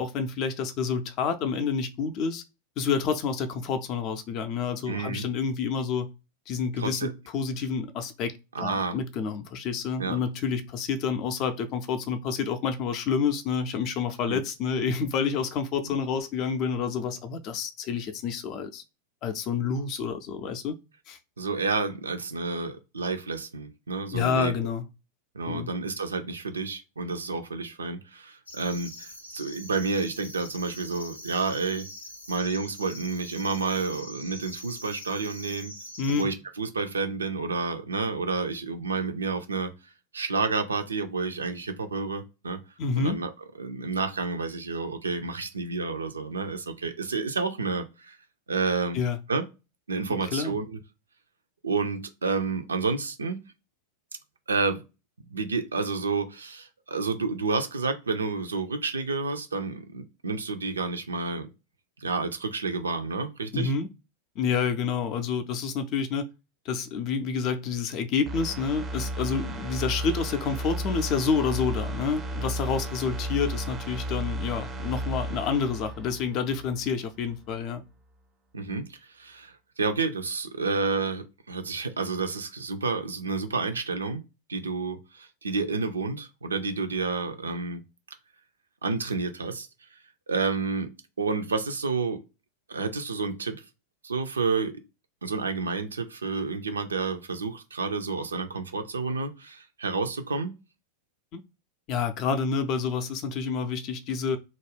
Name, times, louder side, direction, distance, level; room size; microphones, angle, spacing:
voice 1, 0.0-2.4 2.8-6.1 6.5-18.8 19.2-20.8 21.1-21.2 24.1-24.9 25.5-25.7 36.0-36.3 42.8-43.2 48.9-49.2 50.3-50.5 63.5-63.9 64.4-66.3 66.7-77.8 101.3-101.4 101.9-104.4, left 6 dB, 40° left, 0.4 m, -28 dB
voice 2, 4.9-5.3 6.8-7.1 8.5-9.0 10.0-10.2 14.3-14.4 15.8-15.9 21.4-24.5 25.3-31.9 32.3-35.7 36.1-39.7 40.1-42.6 43.0-43.3 43.6-48.2 48.5-49.0 49.3-49.4 49.9-50.8 51.6-53.4 54.5-54.8 55.3-61.5 62.0-63.7 78.5-84.2 84.5-87.8 88.8-89.7 90.3-90.9 91.2-92.2 92.7-93.6 94.0-94.8 95.2-100.5, right 4 dB, 75° right, 0.4 m, -30 dB
sound 1, 28.5-36.2, left 1 dB, 85° left, 0.6 m, -43 dB
sound 2, 68.3-76.9 77.3-77.4, right 1 dB, 20° right, 0.5 m, -34 dB
2.3 x 2.1 x 3.3 m
figure-of-eight pair, 90°, 0 cm